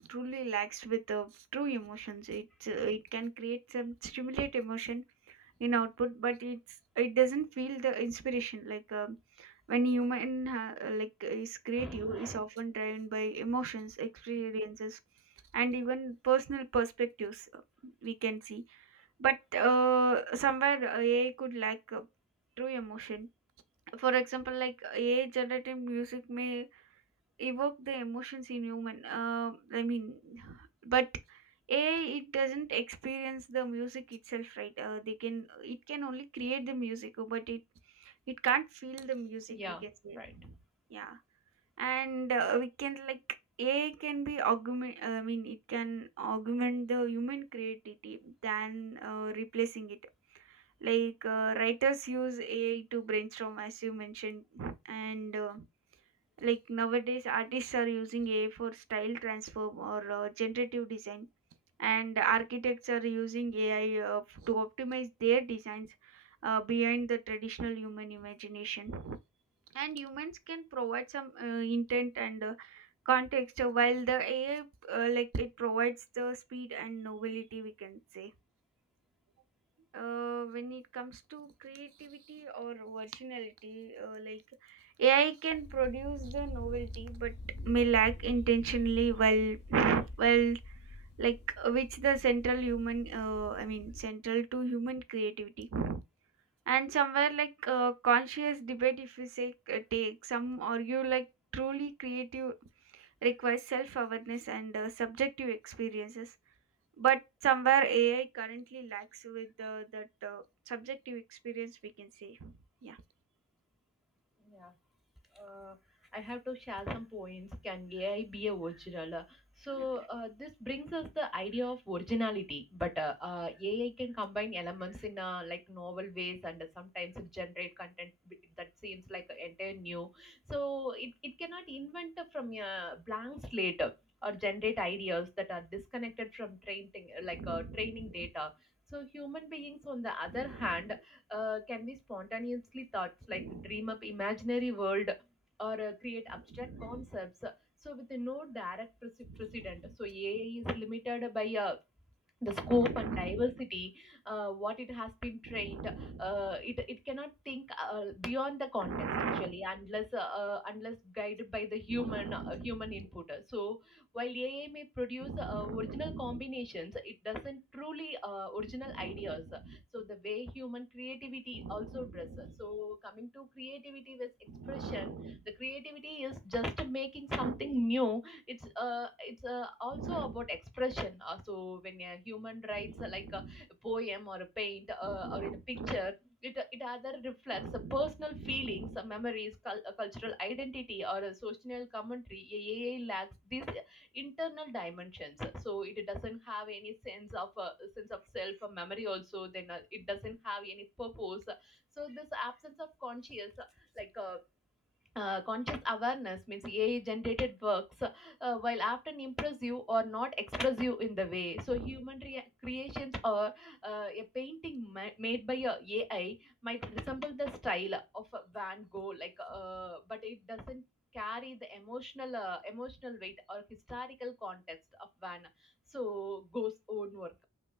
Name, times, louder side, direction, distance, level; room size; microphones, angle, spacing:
voice 1, 0.1-6.6 7.0-15.0 15.5-18.8 19.2-22.1 22.6-23.3 23.9-26.7 27.4-31.4 31.7-37.6 38.4-40.5 40.9-41.2 41.8-43.2 43.6-50.0 50.8-55.6 56.4-61.3 61.8-69.2 69.7-78.3 79.9-84.4 84.7-87.3 87.7-90.6 91.2-96.0 96.7-101.3 101.5-102.5 102.9-106.3 107.0-112.5 112.8-113.0 119.8-119.9 137.3-137.9 140.3-140.8 143.3-143.6 146.6-147.1 149.2-149.4 152.6-153.3 155.5-156.2 158.8-159.5 161.9-163.1 165.2-166.4 168.8-169.6 171.5-172.5 174.5-175.4 177.4-177.6 179.9-180.4 182.8-183.5 185.0-185.9 187.5-188.0 188.5-188.9 211.7-211.9, right 6 dB, 60° right, 0.4 m, -33 dB
voice 2, 11.8-12.4 39.5-39.8 40.1-40.3 114.4-114.7 115.3-115.8 116.1-133.9 134.2-138.5 138.9-145.2 145.6-147.5 147.8-151.8 152.4-158.9 159.3-174.3 174.7-175.1 175.5-186.1 186.4-187.6 187.9-203.7 204.0-204.4 205.1-220.8 221.1-223.6 223.9-224.8 225.2-225.5 225.9-227.4, left 1 dB, ahead, 0.5 m, -38 dB
sound 1, 85.5-94.1, left 1 dB, 50° left, 0.4 m, -44 dB
3.0 x 2.8 x 2.2 m
head